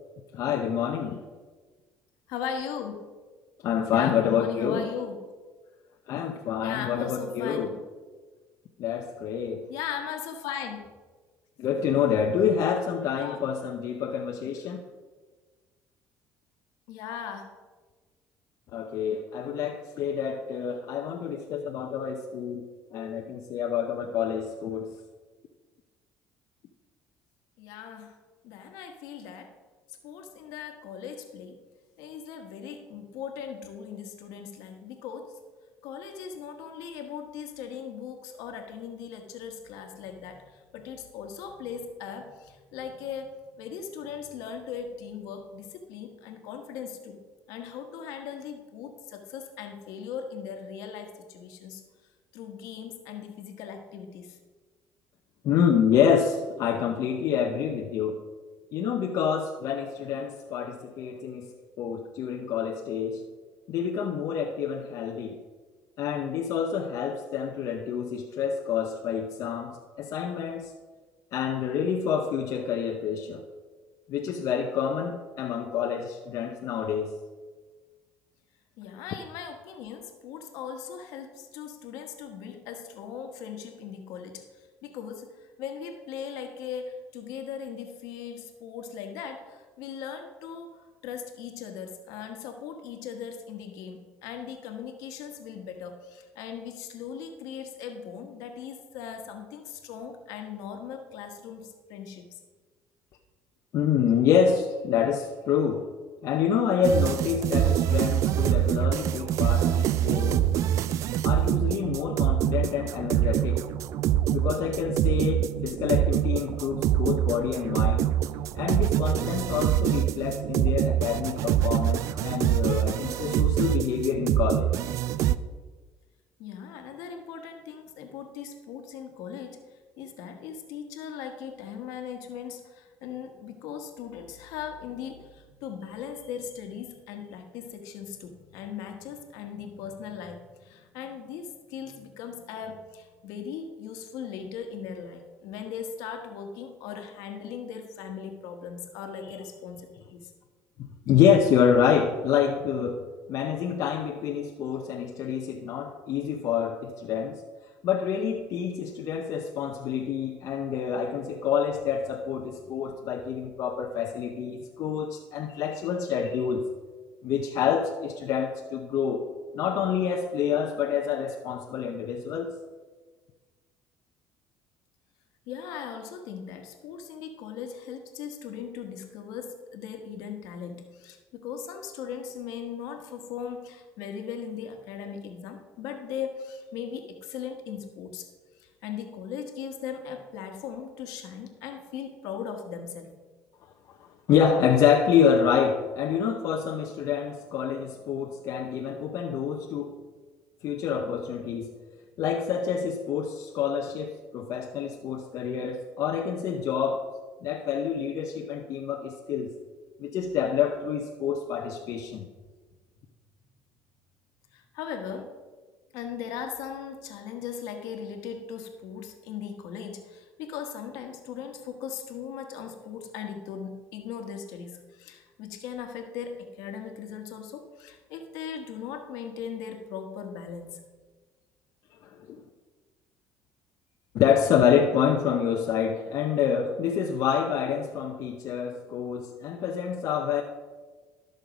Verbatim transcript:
Hi, good morning. How are you? I'm fine. Yeah, What good about morning. How are you? you? I'm fine. Yeah, I'm What also about fine. you? That's great. Yeah, I'm also fine. Good to know that. Do you have some time for some deeper conversation? Yeah. Okay, I would like to say that uh, I want to discuss about our school and I can say about our college sports. Yeah, then I feel that sports in the college play is a very important role in the student's life because college is not only about the studying books or attending the lecturer's class like that, but it's also plays a like a very students learn to a teamwork, discipline, and confidence too, and how to handle the both success and failure in their real life situations through games and the physical activities. Hmm, yes, I completely agree with you. You know, because when students participate in sports during college stage, they become more active and healthy. And this also helps them to reduce stress caused by exams, assignments, and really for future career pressure, which is very common among college students nowadays. Yeah, in my opinion, sports also helps to students to build a strong friendship in the college because when we play like a together in the field sports like that, we learn to trust each others and support each others in the game and the communications will better and which slowly creates a bond that is uh, something strong and normal classroom friendships. Mm, yes, that is true. And you know, I have noticed that students who regularly take part in sports are usually more confident and energetic because I can say physical activity improves both body and mind, and this confidence also reflects in their academic performance and uh, I can say social behavior in college. Yeah, another important things about the sports in college is that is teacher like a time management and because students have in the to balance their studies and practice sections too and matches and the personal life and these skills becomes a very useful later in their life when they start working or handling their family problems or like a responsibilities. Yes, you are right. Like uh, managing time between sports and studies is not easy for students, but really teach students responsibility. And uh, I can say college that support sports by giving proper facilities, coach, and flexible schedules, which helps students to grow not only as players but as a responsible individuals. Yeah, I also think that sports in the college helps the student to discover their hidden talent because some students may not perform very well in the academic exam, but they may be excellent in sports. And the college gives them a platform to shine and feel proud of themselves. Yeah, exactly, you're right. And you know, for some students, college sports can even open doors to future opportunities, like such as sports scholarships, professional sports careers, or I can say jobs that value leadership and teamwork skills, which is developed through sports participation. However, and there are some challenges like a related to sports in the college because sometimes students focus too much on sports and ignore, ignore their studies which can affect their academic results also if they do not maintain their proper balance. That's a valid point from your side, and uh, this is why guidance from teachers, coaches, and parents are very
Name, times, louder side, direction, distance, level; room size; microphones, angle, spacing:
voice 1, 0.3-1.2 3.6-4.9 6.1-7.8 8.8-9.7 11.6-14.8 18.7-22.7 22.9-24.9 55.4-58.2 58.7-63.2 63.7-65.4 66.0-70.7 71.3-73.4 74.1-77.1 103.7-105.9 106.2-110.5 111.2-113.6 114.3-118.1 118.5-124.9 149.2-149.4 151.1-157.4 157.8-166.7 167.2-169.2 169.5-172.6 194.3-199.9 200.6-201.7 202.2-207.1 207.4-209.5 210.0-212.3 232.3-232.4 234.1-240.4, left 8 dB, 65° left, 0.8 m, -27 dB
voice 2, 2.3-2.9 3.9-5.2 6.6-7.7 9.7-10.9 13.2-13.4 16.9-17.5 27.6-28.2 28.4-29.5 30.0-31.6 32.0-35.3 35.8-47.2 47.5-51.8 52.3-54.4 78.8-84.4 84.8-85.3 85.6-90.7 91.0-102.2 107.3-107.4 126.4-129.6 130.0-150.3 175.5-188.3 188.6-193.1 214.5-215.3 215.9-230.8, left 8 dB, 85° left, 1.4 m, -38 dB
sound 1, 106.8-125.4, right 11 dB, 65° right, 0.4 m, -25 dB
13.0 x 6.5 x 5.1 m
cardioid pair, 95°, 6 cm